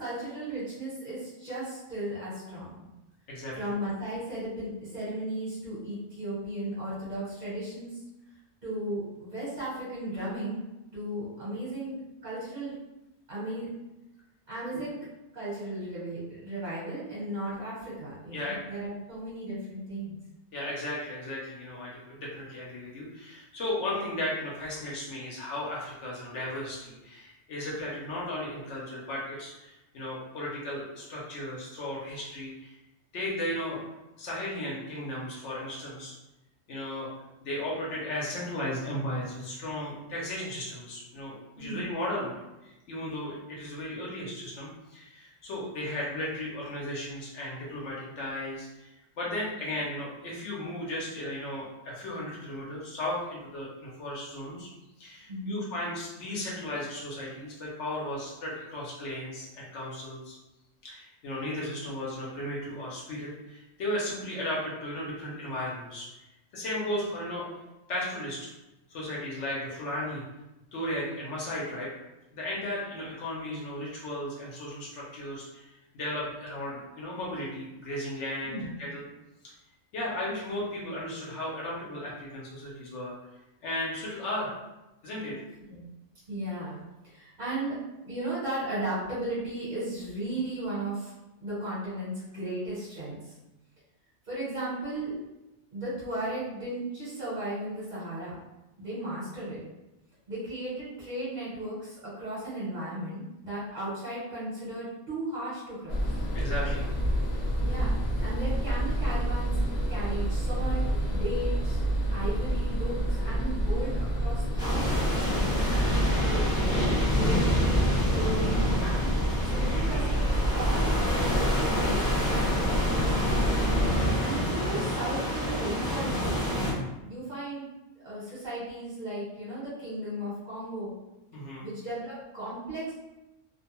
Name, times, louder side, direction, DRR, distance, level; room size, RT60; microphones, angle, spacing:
voice 1, 0.0-2.9 3.6-8.0 8.6-10.7 10.9-12.0 12.2-12.7 13.3-13.7 14.5-15.0 15.3-20.2 41.5-41.9 55.3-55.6 78.4-78.8 85.7-85.9 86.3-91.1 91.4-93.3 94.3-95.1 95.7-98.4 98.8-99.6 100.3-106.1 107.7-107.9 108.2-109.6 109.9-111.8 112.1-115.8 116.7-119.2 119.4-122.7 124.2-126.6 127.1-127.7 128.0-130.9 131.6-132.9, right 1 dB, 45° right, -9 dB, 1.0 m, -35 dB
voice 2, 3.3-3.7 18.3-18.6 20.5-32.7 33.1-33.8 34.2-36.1 36.7-37.1 37.4-54.7 55.0-60.4 60.8-66.1 66.5-67.5 67.9-68.4 68.9-70.2 70.7-71.9 72.3-79.0 79.4-79.5 79.9-83.1 83.6-84.5 85.0-85.4 106.3-106.9 116.2-116.5 123.1-123.4 131.3-131.7, left 1 dB, 80° left, -5 dB, 1.0 m, -35 dB
sound 1, 105.9-124.0, equal, 60° left, 0.4 m, -28 dB
sound 2, 114.6-126.7, left 1 dB, 5° right, 0.5 m, -28 dB
2.5 x 2.2 x 2.9 m, 0.99 s
omnidirectional pair, 1.2 m